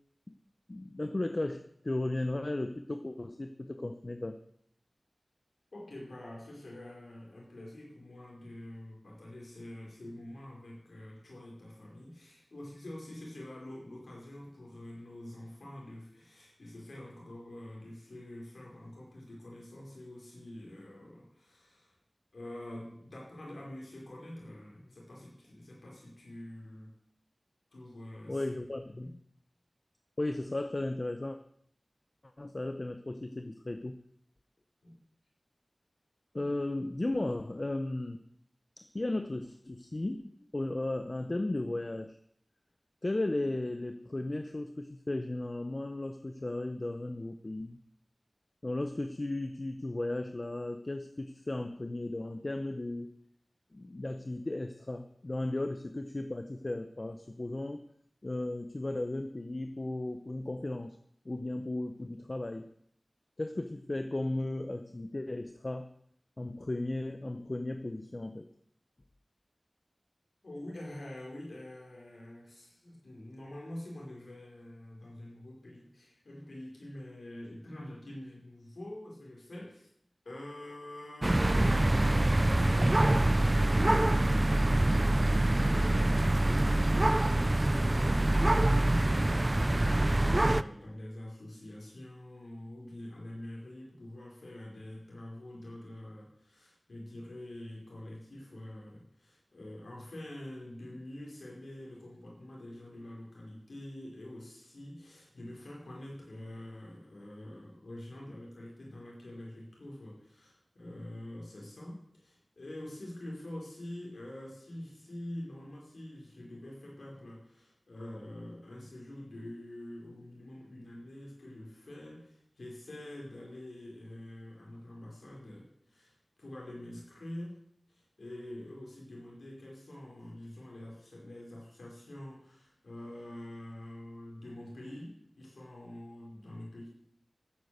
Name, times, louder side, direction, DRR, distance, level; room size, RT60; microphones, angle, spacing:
voice 1, 0.7-4.4 28.3-29.1 30.2-31.4 32.4-34.0 36.3-38.2 38.8-42.2 43.0-47.8 48.6-53.2 53.7-57.8 58.2-61.0 61.2-62.7 63.4-65.9 66.4-68.5, left 2 dB, 45° left, 7 dB, 0.8 m, -35 dB
voice 2, 5.7-21.9 22.3-26.9 27.7-28.4 28.8-29.1 34.8-34.9 36.4-36.6 70.4-79.9 80.3-127.5 127.9-136.9, left 1 dB, 85° left, -3 dB, 5.3 m, -46 dB
sound 1, 81.2-90.6, right 1 dB, 35° right, 0.5 m, -25 dB
13.5 x 8.3 x 8.1 m, 0.69 s
wide cardioid pair, 55°, 0 cm